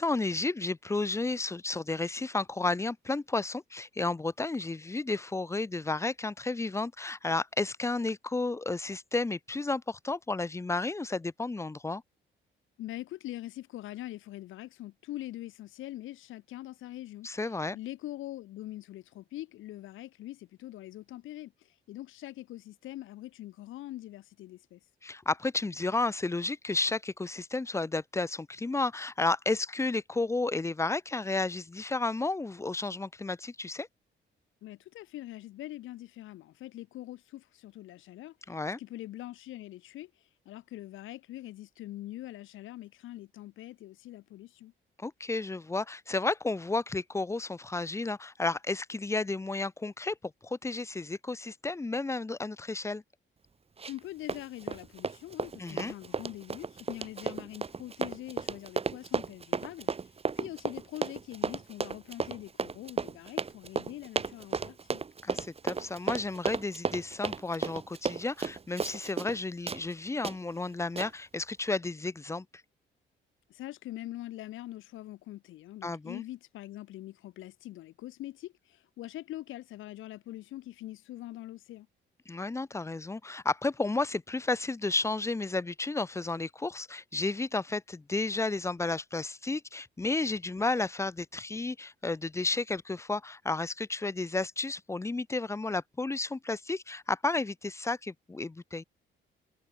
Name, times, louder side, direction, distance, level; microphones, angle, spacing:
voice 1, 0.0-12.0 17.2-17.8 25.0-33.9 38.5-38.8 45.0-53.0 55.6-55.9 65.2-72.5 75.8-76.2 82.3-98.8, left 3 dB, 15° left, 0.6 m, -32 dB
voice 2, 12.8-17.3 17.7-24.8 34.6-38.3 38.8-40.1 40.4-44.7 53.9-59.9 60.3-65.0 73.5-81.9, left 15 dB, 85° left, 2.8 m, -43 dB
Run, 53.8-54.0 54.3-69.4 69.7-69.8 70.2-70.4 71.0-71.1, right 5 dB, 30° right, 1.4 m, -33 dB
cardioid pair, 90°, 20 cm